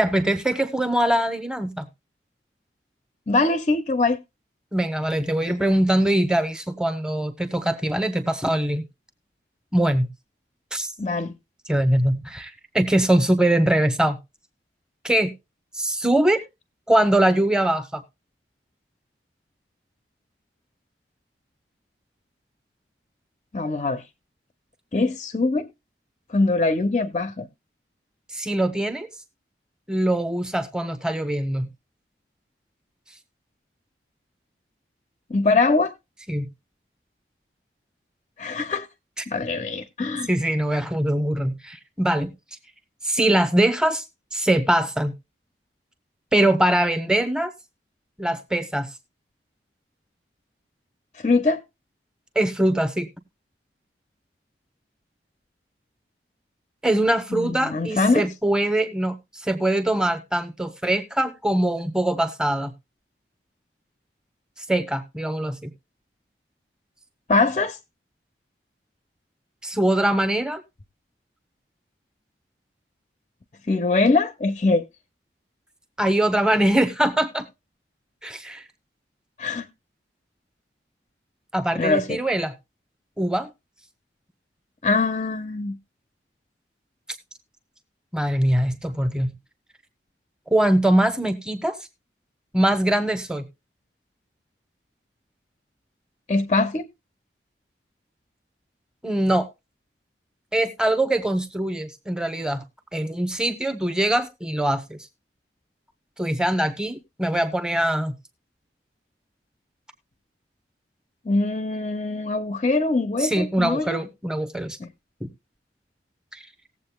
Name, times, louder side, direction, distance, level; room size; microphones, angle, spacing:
voice 1, 0.0-1.9 4.7-8.8 9.7-10.1 10.7-10.9 11.7-14.2 15.0-15.3 15.7-16.4 16.9-18.0 28.3-29.1 29.9-31.7 36.3-36.5 40.3-42.3 43.0-44.0 44.3-45.1 46.3-47.5 48.2-48.9 52.3-53.1 56.8-62.7 64.7-65.7 69.6-70.6 76.0-77.5 78.2-78.6 81.5-82.5 83.2-83.5 88.1-89.3 90.5-91.8 92.5-93.4 99.0-99.5 100.5-102.6 102.9-105.0 106.2-108.1 113.2-114.8 115.2-115.3 116.3-116.4, right 1 dB, 5° right, 0.8 m, -22 dB
voice 2, 3.3-4.2 11.0-11.4 23.5-24.0 24.9-25.7 26.3-27.5 35.3-35.9 38.4-38.9 39.3-40.3 51.1-51.6 57.3-58.3 67.3-67.8 73.7-74.9 79.4-79.7 81.8-82.2 84.8-85.8 96.3-96.9 111.2-114.0 114.8-114.9, left 3 dB, 35° left, 0.5 m, -22 dB
19.0 x 7.5 x 2.2 m
head